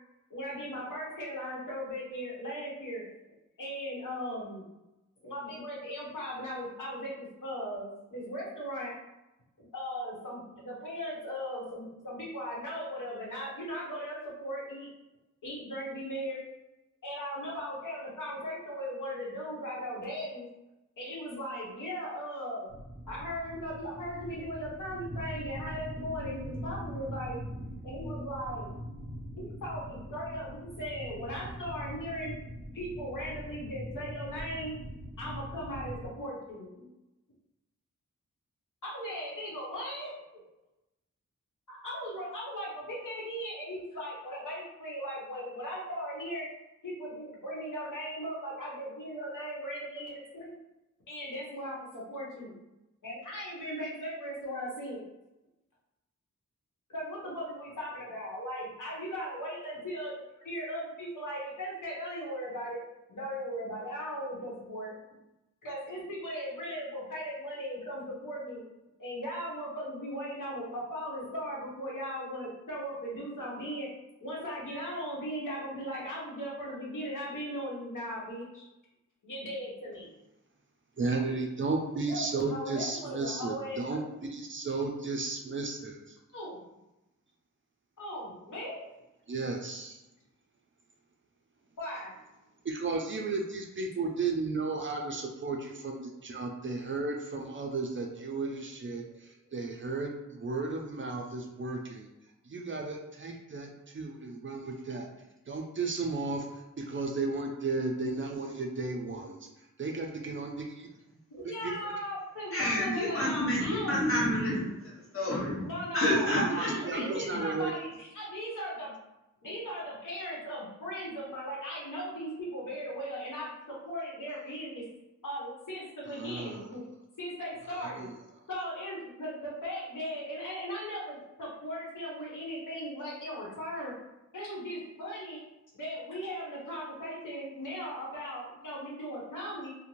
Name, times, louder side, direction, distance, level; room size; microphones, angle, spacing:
voice 1, 0.3-3.0 3.6-4.6 5.2-8.9 9.6-14.9 15.4-16.4 17.0-20.5 21.0-22.7 23.1-27.4 27.8-28.7 29.4-32.3 32.7-34.7 35.2-36.9 38.8-40.1 41.7-46.5 46.8-50.6 51.1-52.5 53.0-55.0 56.9-62.8 63.1-64.9 65.6-68.6 69.0-73.9 74.2-78.7 79.2-80.1 82.1-84.1 86.3-86.6 88.0-88.9 91.8-92.1 111.3-113.9 115.6-118.9 119.4-124.8 125.2-126.8 127.2-128.1 128.5-133.9 134.3-135.4 135.7-139.7, equal, 75° left, 1.0 m, -38 dB
sound 1, 22.7-36.1, equal, 10° left, 1.0 m, -42 dB
voice 2, 81.0-84.0 84.3-86.2 89.3-90.0 92.6-102.1 102.4-105.1 105.5-109.5 109.8-110.9 111.3-112.0 116.3-117.7 126.2-126.7 127.7-128.1, right 3 dB, 40° right, 0.4 m, -34 dB
voice 3, 112.5-114.7 115.1-115.7 115.9-117.0, left 1 dB, 45° left, 1.0 m, -28 dB
2.5 x 2.1 x 3.0 m
wide cardioid pair, 85°, 31 cm